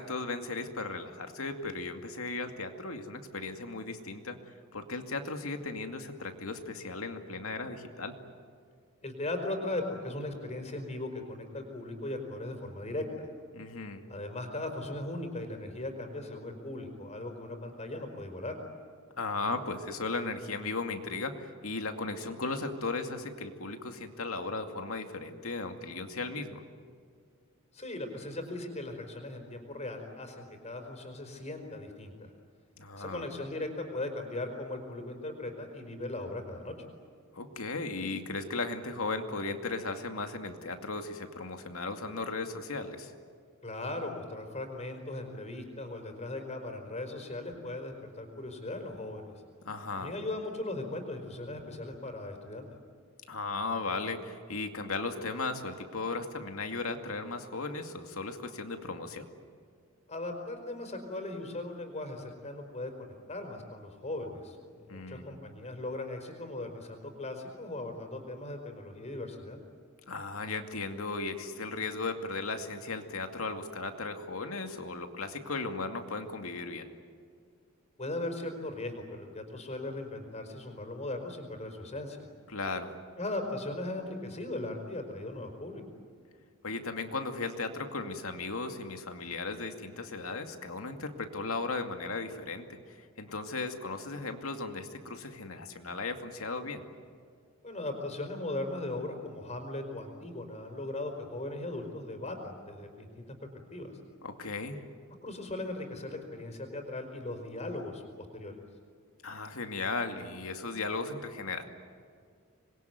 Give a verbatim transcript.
Todos ven series para relajarse, pero yo empecé a ir al teatro y es una experiencia muy distinta. ¿Por qué el teatro sigue teniendo ese atractivo especial en la plena era digital? El teatro atrae porque es una experiencia en vivo que conecta al público y actores de forma directa. Ujú. Además, cada función es única y la energía cambia según el público, algo que una pantalla no puede igualar. Ah, pues eso de la energía en vivo me intriga y la conexión con los actores hace que el público sienta la obra de forma diferente, aunque el guión sea el mismo. Sí, la presencia física y las reacciones en tiempo real hacen que cada función se sienta distinta. Esa Ah, conexión directa puede cambiar cómo el público interpreta y vive la obra cada noche. ok. ¿Y crees que la gente joven podría interesarse más en el teatro si se promocionara usando redes sociales? Claro, mostrar fragmentos, entrevistas o el detrás de cámara en redes sociales puede despertar curiosidad en los jóvenes. También Ajá. ayuda mucho los descuentos y funciones especiales para estudiantes. Ah, vale. ¿Y cambiar los temas o el tipo de obras también ayuda a atraer más jóvenes o solo es cuestión de promoción? Adaptar temas actuales y usar un lenguaje cercano puede conectar más con los jóvenes. Muchas Mm. compañías logran éxito modernizando clásicos o abordando temas de tecnología y diversidad. Ah, ya entiendo. ¿Y existe el riesgo de perder la esencia del teatro al buscar atraer jóvenes o lo clásico y lo moderno pueden convivir bien? Puede haber cierto riesgo, pero el teatro suele reinventarse y sumar lo moderno sin perder su esencia. Claro. Las adaptaciones han enriquecido el arte y atraído nuevos públicos. Oye, también cuando fui al teatro con mis amigos y mis familiares de distintas edades, cada uno interpretó la obra de manera diferente. Entonces, ¿conoces ejemplos donde este cruce generacional haya funcionado bien? Bueno, adaptaciones modernas de obras como Hamlet o Antígona han logrado que jóvenes y adultos debatan desde distintas perspectivas. Ok. Los cruces suelen enriquecer la experiencia teatral y los diálogos posteriores. Ah, genial. ¿Y esos diálogos entre generaciones?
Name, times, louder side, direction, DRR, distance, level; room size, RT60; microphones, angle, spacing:
voice 1, 0.0-4.4 4.7-8.2 13.5-14.0 19.2-26.6 32.8-33.3 37.3-43.1 49.6-50.2 53.3-59.3 64.9-65.4 70.1-76.8 82.5-82.9 86.6-96.8 104.2-104.8 109.2-111.6, left 3 dB, 85° left, 5 dB, 2.4 m, -36 dB
voice 2, 9.0-13.3 14.1-18.5 27.7-32.3 32.9-36.7 43.6-49.3 49.9-52.6 60.1-69.6 78.0-82.3 83.2-85.8 97.6-103.2 103.7-103.9 105.2-108.6, left 2 dB, 35° left, 4 dB, 4.8 m, -38 dB
26.5 x 22.0 x 9.4 m, 2.1 s
head